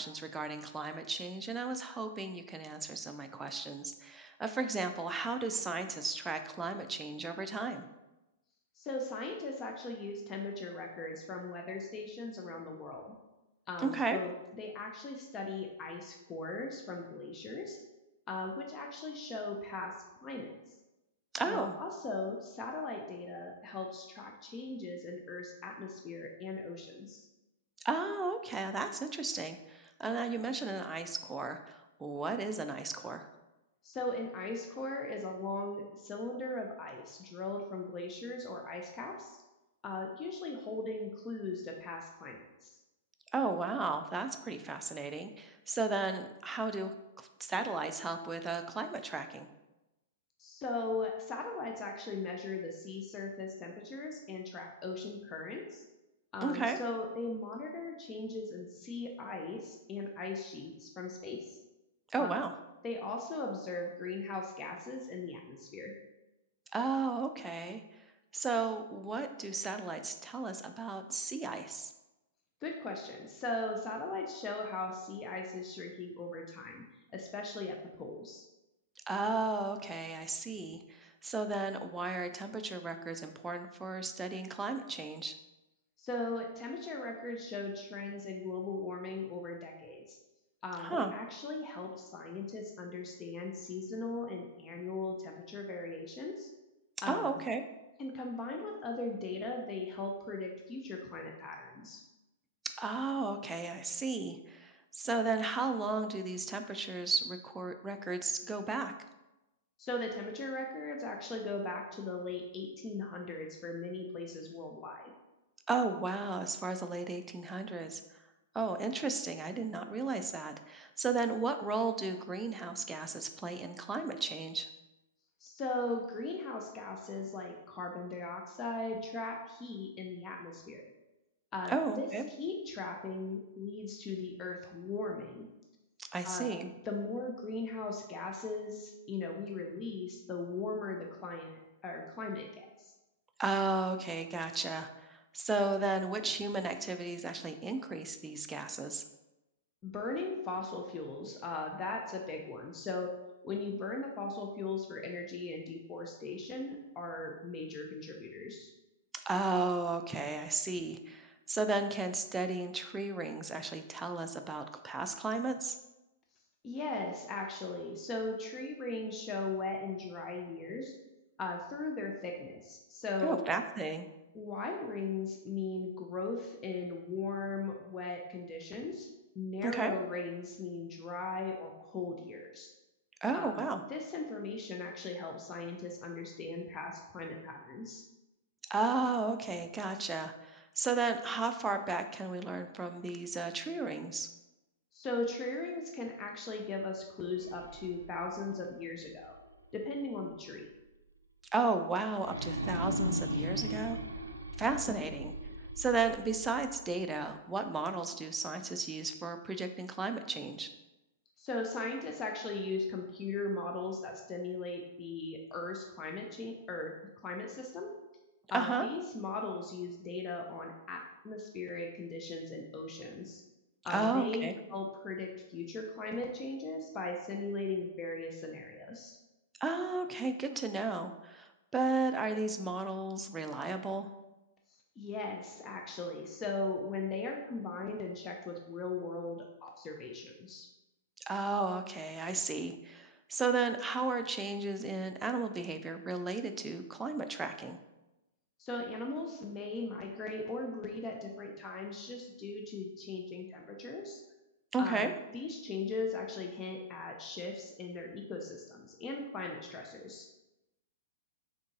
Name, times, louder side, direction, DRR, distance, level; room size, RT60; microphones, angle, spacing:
voice 1, 0.0-7.9 13.8-14.2 21.3-21.8 27.8-33.3 43.3-49.5 56.4-56.8 62.1-62.5 66.7-67.8 68.3-71.9 79.1-85.3 90.8-91.1 97.0-97.6 102.6-108.9 115.7-118.0 118.5-124.7 131.7-132.3 136.0-136.7 143.4-149.0 159.1-165.8 173.2-174.1 179.6-180.0 183.2-183.8 188.7-194.3 201.5-204.0 204.6-205.3 205.8-210.7 218.5-218.9 223.9-224.6 229.6-234.1 241.3-247.8 254.7-255.1, right 3 dB, 10° right, 6 dB, 0.4 m, -35 dB
voice 2, 8.8-13.1 13.7-17.8 18.3-20.0 20.2-20.5 21.4-27.3 33.8-39.4 39.8-42.7 50.4-55.8 56.3-61.6 62.2-62.4 62.8-66.0 72.6-76.8 77.1-78.4 86.0-90.2 90.6-96.5 97.0-97.4 98.0-102.0 109.8-115.1 125.4-130.9 131.5-132.1 132.4-135.5 136.2-136.6 136.8-142.9 149.8-153.1 153.4-158.7 166.6-170.9 171.4-173.4 174.3-179.1 179.3-182.7 183.3-188.0 194.9-199.4 199.7-200.7 204.9-205.1 211.4-216.9 217.2-217.9 218.5-223.4 223.8-229.2 235.0-240.7 248.6-254.2 254.8-260.3, left 3 dB, 25° left, 1 dB, 0.6 m, -39 dB
sound 1, 197.3-200.2 200.7-200.8 202.2-207.2, right 1 dB, 90° right, 0.3 m, -38 dB
3.8 x 3.7 x 3.7 m, 0.98 s
figure-of-eight pair, 105°, 0 cm